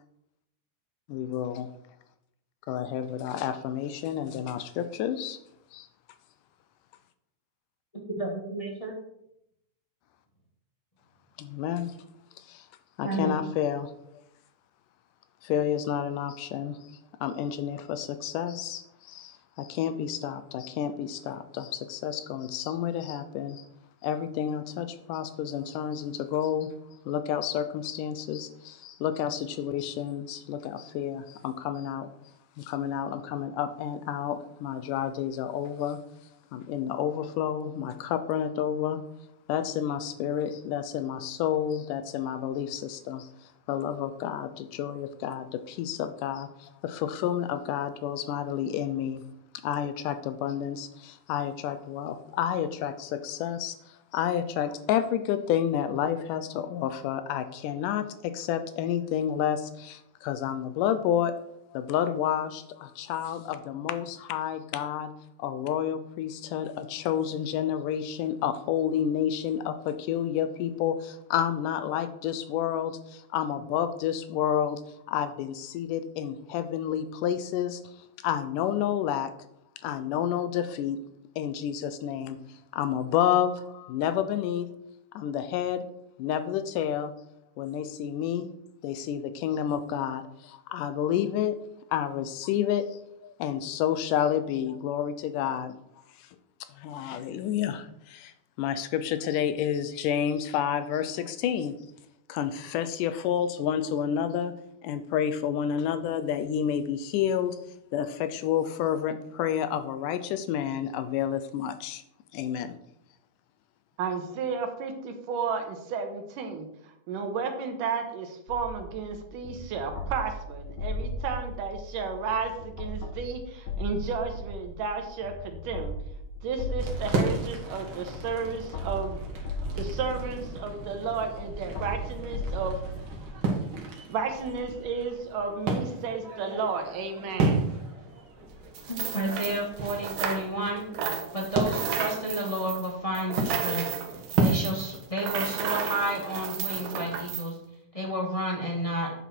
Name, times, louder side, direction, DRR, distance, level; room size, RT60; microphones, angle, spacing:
voice 1, 1.1-1.7 2.7-5.4 5.7-5.9 11.4-11.9 12.4-12.7 13.0-14.2 15.4-23.7 24.0-26.7 27.1-32.1 32.6-36.0 36.5-39.0 39.5-49.2 49.6-61.4 61.7-65.1 65.4-79.3 79.8-81.0 81.4-84.7 85.1-85.9 86.2-87.1 87.6-88.5 88.8-91.6 91.9-95.8 96.1-96.4 96.7-101.8 102.3-104.5 104.8-107.6 107.9-112.0 112.3-112.7, left 9 dB, 90° left, 11 dB, 2.3 m, -30 dB
voice 2, 8.2-8.9 13.0-13.4 138.8-140.9 141.3-143.9 144.4-147.6 147.9-149.1, right 1 dB, 20° left, -2 dB, 1.0 m, -31 dB
voice 3, 114.0-125.9 126.4-129.2 129.8-132.8 133.1-133.2 134.1-137.7, right 5 dB, 90° right, 5 dB, 2.8 m, -33 dB
sound 1, 118.5-132.9, left 1 dB, 55° left, 1.2 m, -37 dB
sound 2, 126.8-145.7, right 3 dB, 50° right, 1.9 m, -33 dB
sound 3, 138.8-140.7 140.9-147.5, right 7 dB, 70° right, 2.1 m, -33 dB
10.0 x 7.1 x 4.5 m, 0.79 s
omnidirectional pair, 3.7 m